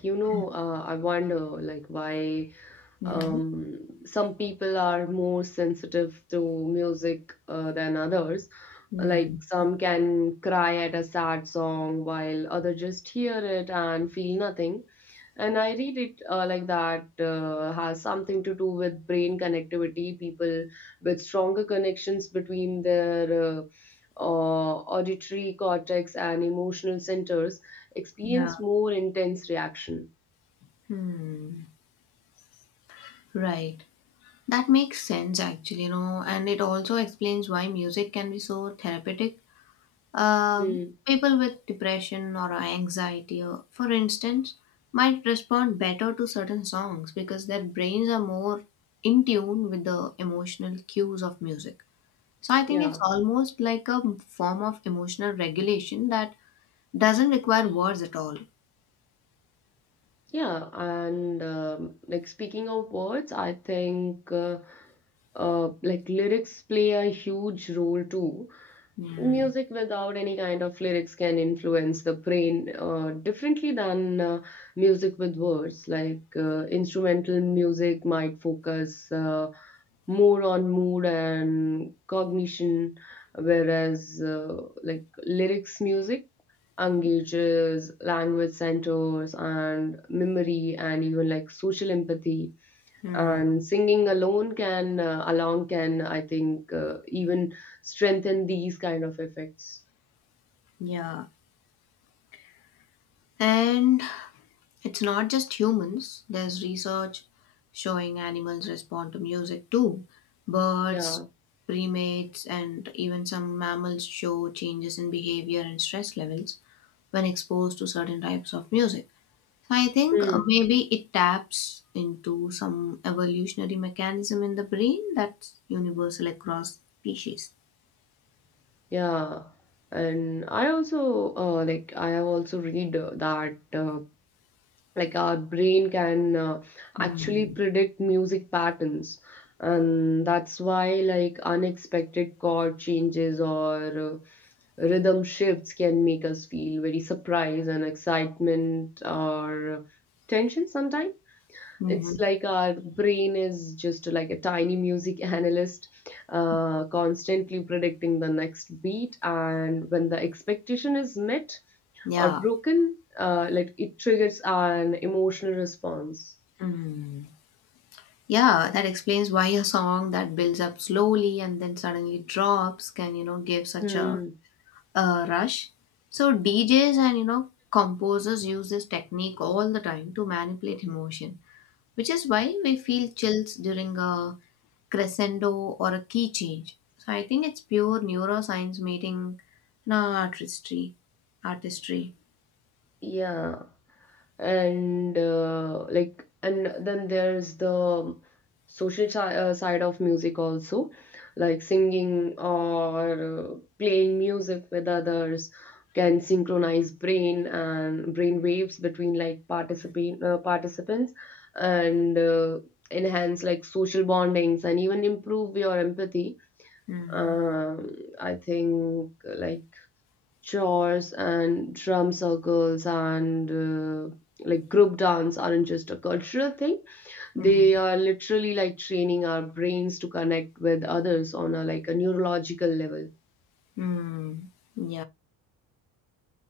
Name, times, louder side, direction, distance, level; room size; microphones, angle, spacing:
voice 1, 0.0-7.2 7.5-14.8 15.1-23.6 24.2-27.8 28.2-30.0 40.6-40.9 52.7-53.0 60.3-64.8 65.3-68.7 69.2-79.7 80.1-86.2 86.8-92.5 93.1-99.8 110.9-111.3 120.1-120.5 128.9-129.5 129.9-134.1 135.0-144.2 144.8-149.8 150.3-151.1 151.5-155.8 156.1-161.6 162.0-166.3 173.8-174.3 193.0-193.7 194.4-196.1 196.4-198.1 198.7-212.6 212.9-216.3 217.1-219.6 220.4-224.1 224.4-233.1, left 2 dB, 5° left, 0.6 m, -27 dB
voice 2, 3.0-3.4 8.9-9.4 28.2-28.6 30.9-31.7 32.9-33.8 34.5-39.3 40.1-40.8 41.1-44.5 44.9-48.6 49.0-51.7 52.4-56.3 56.9-58.4 69.0-69.5 93.0-93.4 100.8-101.3 102.3-102.4 103.4-104.3 104.8-107.2 107.7-110.0 110.5-111.2 111.7-116.6 117.1-119.0 119.7-126.7 127.0-127.5 137.0-137.5 151.8-152.2 162.0-162.4 166.6-167.3 167.9-168.0 168.3-174.2 174.9-175.7 176.1-181.6 182.0-184.4 184.9-186.7 187.1-189.4 189.9-190.9 191.4-192.1 209.8-209.9 216.9-217.4 227.4-227.7 233.8-234.5 234.8-235.0, left 10 dB, 85° left, 0.8 m, -27 dB
3.8 x 2.9 x 4.2 m
cardioid pair, 165°, 37 cm